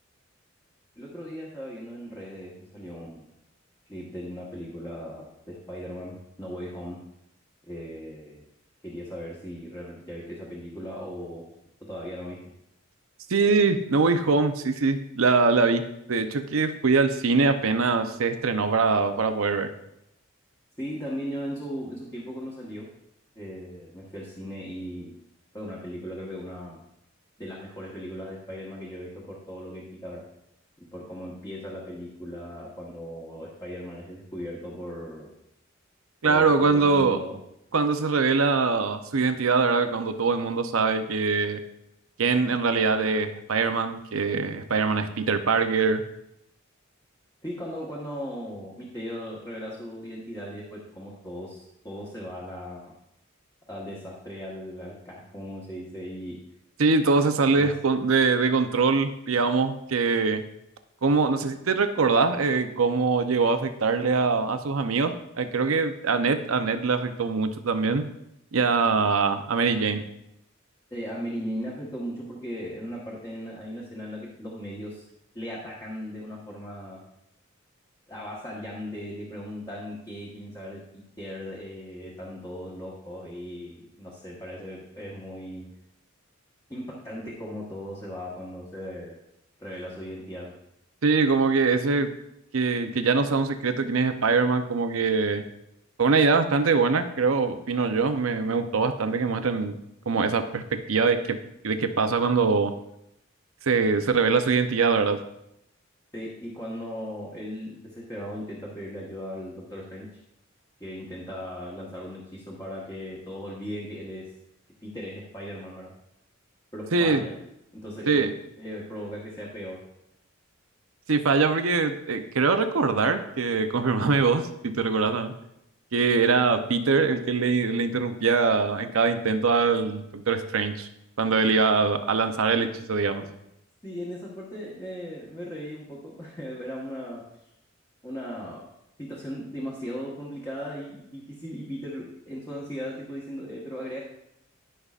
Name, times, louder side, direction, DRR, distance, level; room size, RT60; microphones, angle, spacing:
voice 1, 1.0-3.3 3.9-7.0 7.7-8.4 8.8-11.4 11.8-12.4 20.8-22.9 23.3-25.1 25.5-26.8 27.4-30.2 30.8-35.3 36.2-37.4 47.4-52.9 53.7-56.4 57.5-57.7 70.9-75.0 75.3-77.0 78.1-85.7 86.7-89.2 89.6-90.6 106.1-110.1 110.8-114.3 114.8-115.9 116.7-117.3 117.7-118.2 118.6-119.8 133.8-137.2 138.0-138.6 139.0-144.0, equal, 15° left, -5 dB, 1.2 m, -37 dB
voice 2, 13.3-15.8 16.1-19.7 36.2-37.2 37.7-41.6 42.2-46.0 56.8-60.4 61.0-68.0 68.5-70.0 91.0-92.1 92.5-95.4 96.0-99.7 100.1-101.4 101.6-102.7 103.7-105.2 116.9-117.2 118.1-118.3 121.1-125.3 125.9-130.9 131.2-133.2, right 4 dB, 85° right, 8 dB, 0.7 m, -23 dB
13.5 x 5.5 x 2.5 m, 0.81 s
head